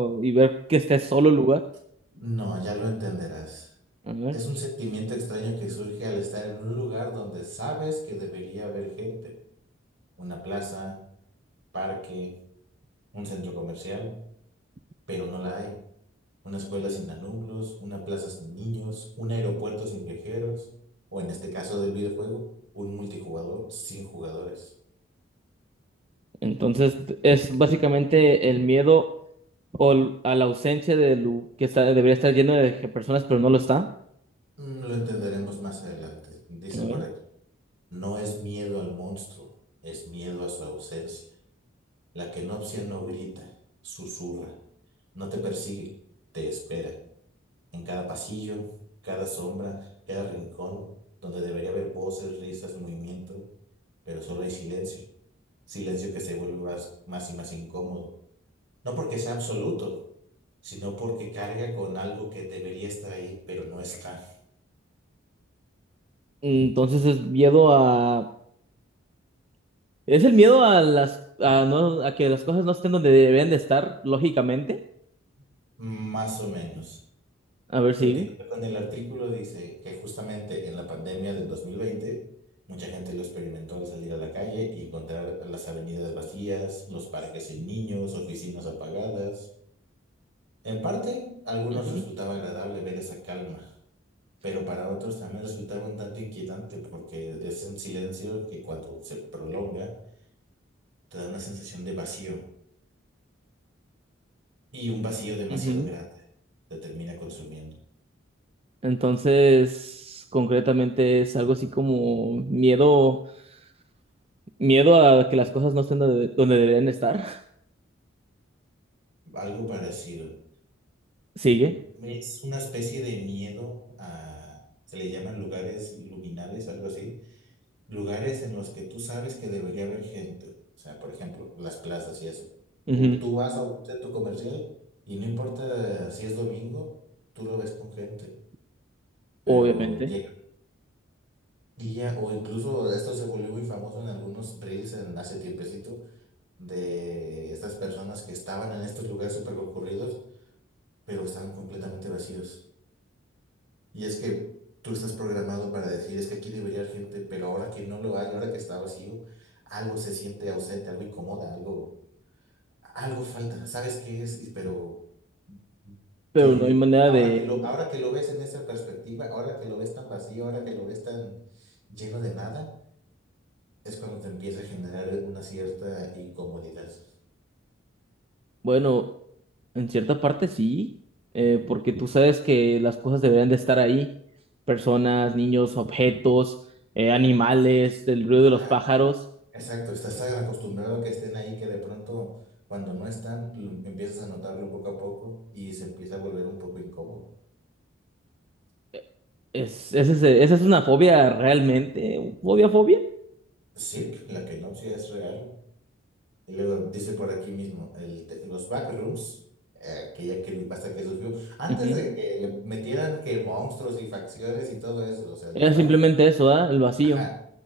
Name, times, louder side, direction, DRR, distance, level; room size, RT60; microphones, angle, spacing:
voice 1, 0.0-1.6 4.1-4.3 26.4-29.1 29.8-33.9 36.7-37.0 66.4-68.3 70.1-74.8 77.7-78.3 105.5-105.9 108.8-113.2 114.6-117.4 121.4-121.7 132.9-133.2 139.5-140.1 166.3-167.6 178.6-179.1 179.8-180.9 181.3-184.1 184.7-186.5 187.0-189.2 198.9-199.0 199.5-203.1 211.8-212.0 215.6-217.2, right 2 dB, 30° right, 9 dB, 0.6 m, -20 dB
voice 2, 2.1-3.7 4.3-9.4 10.2-11.1 11.7-12.4 13.1-14.2 15.1-15.8 16.4-20.7 21.1-24.7 34.6-37.1 37.9-39.5 39.8-41.2 42.1-43.5 43.8-44.6 45.1-46.0 46.3-47.0 47.7-48.7 49.0-50.9 51.2-53.4 54.1-55.1 55.7-58.1 58.8-60.0 60.6-64.3 75.8-77.0 78.0-82.2 82.7-89.5 90.6-93.7 94.4-100.0 101.1-102.5 104.7-106.1 106.7-107.8 119.3-120.3 121.6-124.6 124.9-127.2 127.9-130.5 130.8-132.5 132.9-134.7 135.1-136.9 137.3-138.3 139.5-140.2 141.8-146.0 146.6-150.2 151.1-152.6 153.9-154.5 154.8-161.9 162.8-165.0 165.5-165.6 165.8-166.0 166.4-166.7 167.1-172.7 173.8-177.0 188.4-188.8 189.5-192.3 192.7-197.2 203.7-205.5 206.5-209.4 209.7-216.0 217.0-217.4, equal, 65° right, 0 dB, 6.1 m, -33 dB
21.0 x 7.3 x 5.4 m, 0.68 s
head